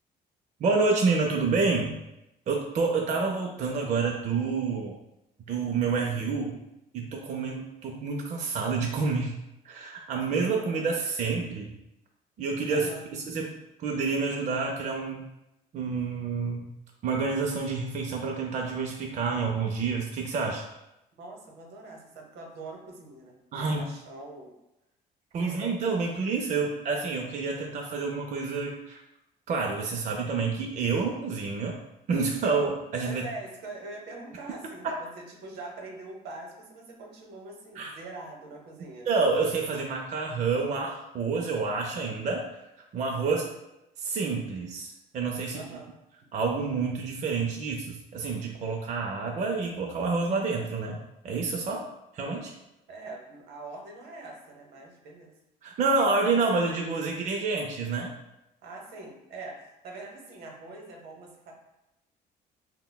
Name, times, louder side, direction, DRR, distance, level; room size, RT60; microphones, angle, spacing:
voice 1, 0.6-2.0 2.5-5.0 5.5-6.6 6.9-9.3 9.6-11.7 12.4-15.2 15.7-16.6 17.0-20.6 23.5-23.8 25.3-29.0 29.5-31.7 32.1-33.2 34.8-34.9 37.8-37.9 39.1-42.5 42.9-43.4 44.0-45.6 46.3-51.0 51.2-51.8 52.1-52.5 55.6-58.1, right 4 dB, 45° right, 0 dB, 0.5 m, -28 dB
voice 2, 12.7-13.1 21.2-24.6 25.3-25.7 33.0-39.1 43.2-43.5 45.5-45.9 52.9-55.3 58.6-61.5, right 2 dB, 75° right, 1 dB, 0.8 m, -43 dB
5.5 x 2.2 x 2.2 m, 0.90 s
cardioid pair, 110°, 17 cm